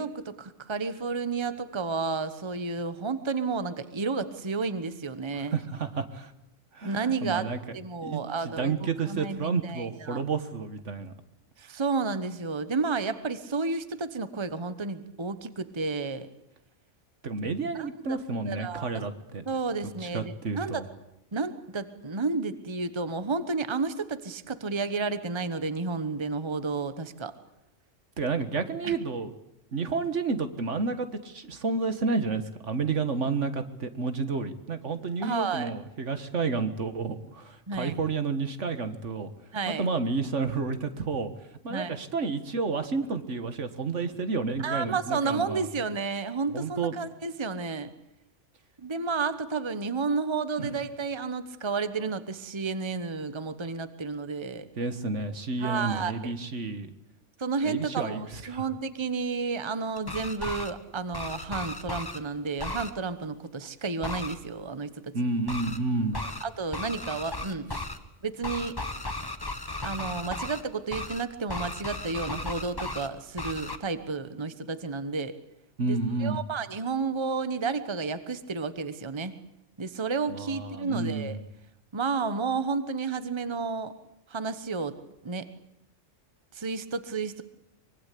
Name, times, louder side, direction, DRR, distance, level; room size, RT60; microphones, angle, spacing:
voice 1, 0.0-5.5 6.8-7.4 7.7-8.8 9.1-10.2 11.6-16.3 17.7-17.9 18.5-18.9 19.5-20.8 21.3-27.3 28.8-29.0 35.2-35.7 37.7-38.0 39.5-39.9 41.7-42.0 44.6-47.9 48.8-54.7 55.6-56.3 57.4-65.1 66.4-67.7 68.2-68.8 69.8-75.4 75.9-79.3 79.8-81.4 81.9-83.9 84.3-85.0 85.2-85.5 86.5-87.4, right 4 dB, 25° right, 12 dB, 1.1 m, -31 dB
voice 2, 5.3-6.3 6.7-7.6 8.0-11.1 17.2-19.4 20.0-20.9 28.2-29.3 29.7-39.3 39.8-41.3 41.6-45.7 46.5-46.9 50.6-50.7 54.8-56.9 57.6-58.7 65.1-66.2 67.7-67.8 75.8-76.4 80.3-81.4, right 4 dB, 70° right, 10 dB, 1.9 m, -30 dB
sound 1, 60.0-60.7 61.1-62.2 62.6-62.9 64.0-64.3 65.5-65.8 66.1-66.4 66.7-68.0 68.4-70.6 70.9-71.2 71.5-73.1 73.4-73.8, left 2 dB, 20° left, 1.4 m, -35 dB
24.5 x 22.0 x 8.5 m, 0.83 s
omnidirectional pair, 1.3 m